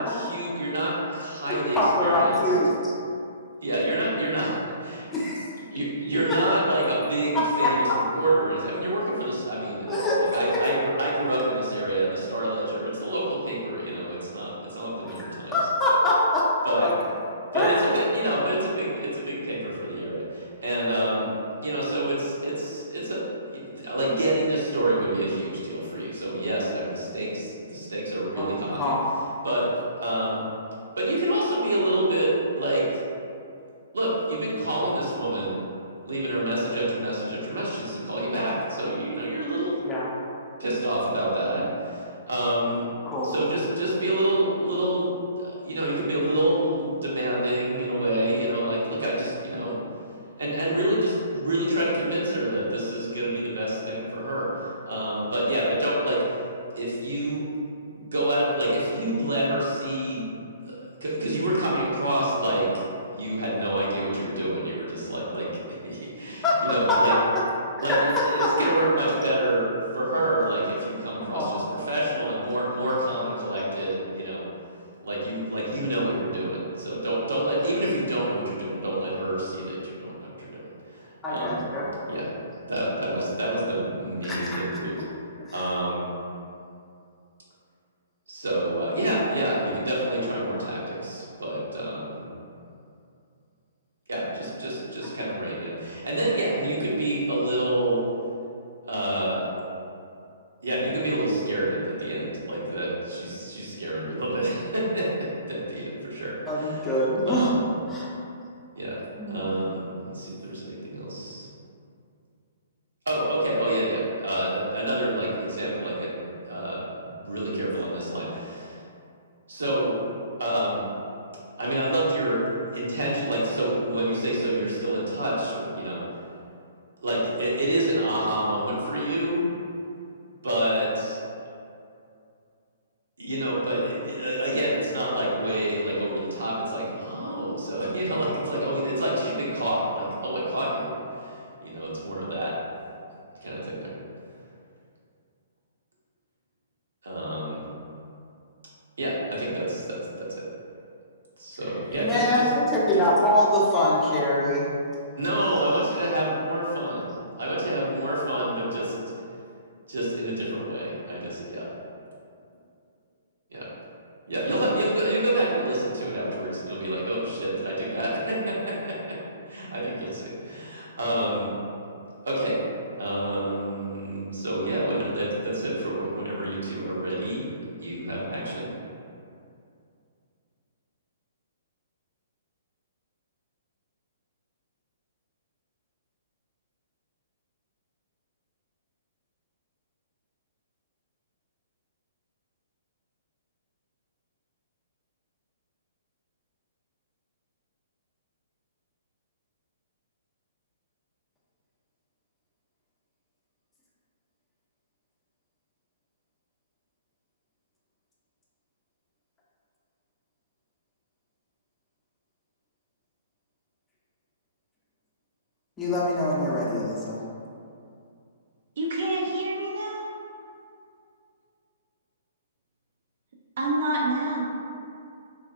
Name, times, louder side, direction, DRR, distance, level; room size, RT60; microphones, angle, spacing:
voice 1, 0.1-2.4 3.6-5.3 5.7-7.9 8.2-15.5 16.6-16.9 17.5-21.3 21.6-28.9 29.4-29.7 30.0-30.4 31.0-32.3 32.6-33.0 33.9-35.6 36.0-39.8 40.6-42.9 43.2-45.1 45.4-49.8 50.4-56.4 56.7-57.5 57.9-60.3 60.7-62.8 63.1-65.5 65.8-67.1 67.8-69.7 69.9-74.4 75.0-81.6 82.1-82.3 82.7-85.0 85.5-86.0 88.3-92.2 94.1-98.0 98.8-99.5 100.6-106.9 107.2-107.6 108.8-109.0 109.3-111.5 113.1-118.8 119.5-120.1 120.4-120.8 121.6-122.4 122.7-126.1 127.0-129.5 130.4-131.2 133.2-140.9 141.2-142.5 143.4-143.9 147.0-147.6 149.0-150.3 151.4-152.5 155.1-158.9 159.9-161.7 163.5-163.7 164.3-169.2 169.5-171.5 172.2-172.6 173.0-177.5 177.8-178.7, right 1 dB, 80° right, -5 dB, 0.8 m, -27 dB
voice 2, 1.5-2.9 5.1-5.5 6.3-6.4 7.3-7.7 9.9-10.2 10.5-10.6 15.0-16.4 16.8-16.9 17.5-17.9 28.4-29.0 39.8-40.1 43.1-43.3 66.4-66.6 66.9-67.2 67.8-68.7 71.2-71.5 81.2-81.9 84.2-84.8 85.5-85.6 106.5-107.5 107.9-108.1 109.2-109.6 152.0-154.7 158.3-158.4 215.8-217.2, left 1 dB, 15° left, -6 dB, 0.6 m, -24 dB
voice 3, 218.8-220.0 223.6-224.6, right 1 dB, 60° right, -3 dB, 0.4 m, -27 dB
3.2 x 2.5 x 2.5 m, 2.5 s
hypercardioid pair, 130°, 0 cm